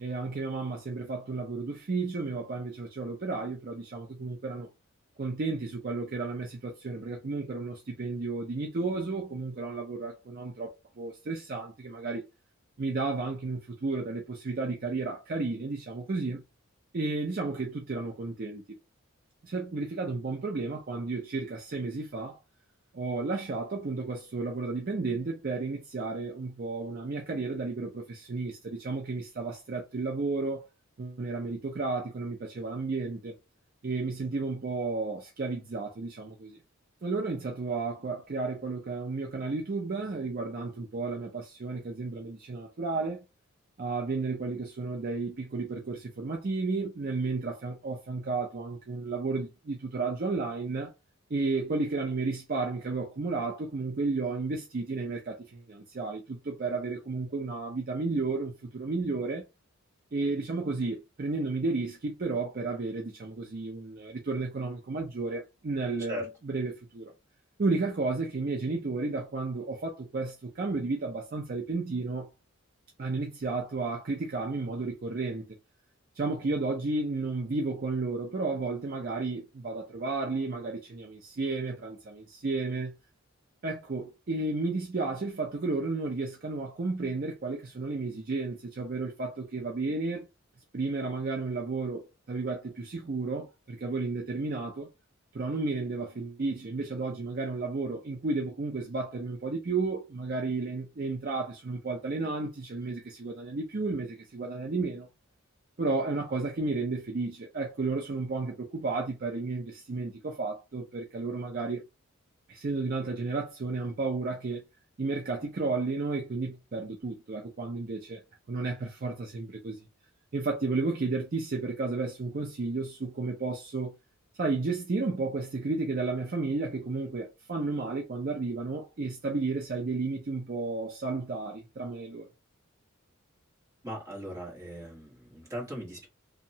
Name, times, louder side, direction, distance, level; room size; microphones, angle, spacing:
voice 1, 0.0-4.7 5.2-10.7 11.0-12.2 12.8-16.4 16.9-18.8 19.4-22.4 22.9-30.7 31.0-33.3 33.8-36.6 37.0-43.2 43.8-50.9 51.3-59.4 60.1-67.1 67.6-72.3 73.0-75.4 76.2-82.9 83.6-90.3 90.7-94.9 95.3-105.1 105.8-111.8 112.5-114.6 115.0-118.2 118.5-119.8 120.3-123.9 124.4-132.3, right 3 dB, 45° right, 0.5 m, -32 dB
voice 2, 133.8-136.1, right 1 dB, 15° right, 1.3 m, -39 dB
2.8 x 2.1 x 2.7 m
head